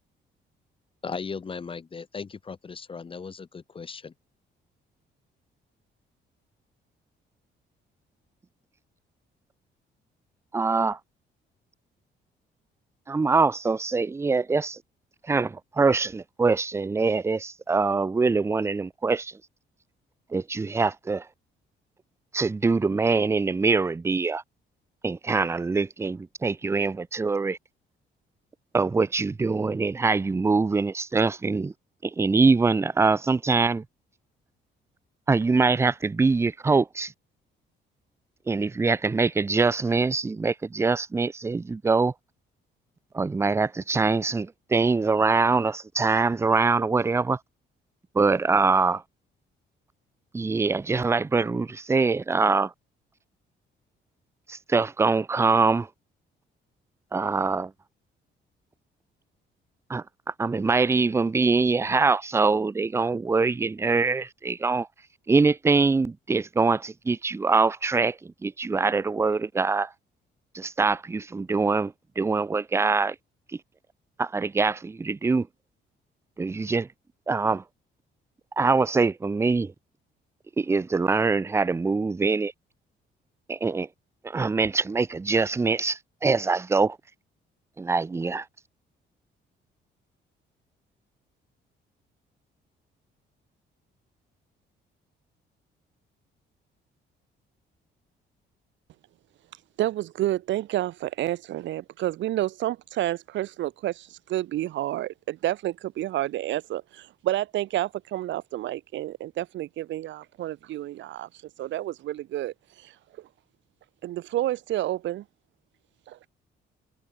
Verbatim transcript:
I yield my mic there. Thank you, Prophetess Turan. That was a good question. Uh, I'm also say, yeah, that's kind of a personal question there. That's uh really one of them questions that you have to to do the man in the mirror deal and kind of look and you take your inventory of what you doing and how you moving and stuff, and and even uh sometimes uh, you might have to be your coach, and if you have to make adjustments, you make adjustments as you go, or you might have to change some things around or some times around or whatever. But uh yeah, just like Brother Rudy said, uh stuff gonna come. uh I, I mean, it might even be in your household. They gonna worry your nerves. They gonna anything that's going to get you off track and get you out of the Word of God to stop you from doing doing what God uh, the God for you to do. Do you just um I would say for me is to learn how to move in it and um and to make adjustments as I go. And I yeah. That was good. Thank y'all for answering that, because we know sometimes personal questions could be hard. It definitely could be hard to answer. But I thank y'all for coming off the mic and, and definitely giving y'all a point of view and y'all options. So that was really good. And the floor is still open.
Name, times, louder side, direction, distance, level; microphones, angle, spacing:
voice 1, 1.0-4.1, left 5 dB, 25° left, 0.6 m, -37 dB
voice 2, 10.5-11.0 13.1-14.8 15.2-19.3 20.3-21.3 22.3-24.4 25.0-27.6 28.7-31.7 32.0-33.8 35.3-37.1 38.5-42.1 43.1-47.4 48.1-49.0 50.3-52.7 54.5-55.9 57.1-57.7 59.9-60.0 60.4-64.9 65.3-69.9 70.5-73.2 74.2-75.5 76.4-76.9 77.3-77.6 78.6-79.7 80.6-82.5 83.5-83.9 84.2-87.0 87.8-88.5, right 4 dB, 15° right, 0.4 m, -24 dB
voice 3, 99.8-111.3 111.6-112.9 113.2-113.3 114.0-115.2 116.1-116.2, right 14 dB, 70° right, 0.6 m, -30 dB
cardioid pair, 90°, 20 cm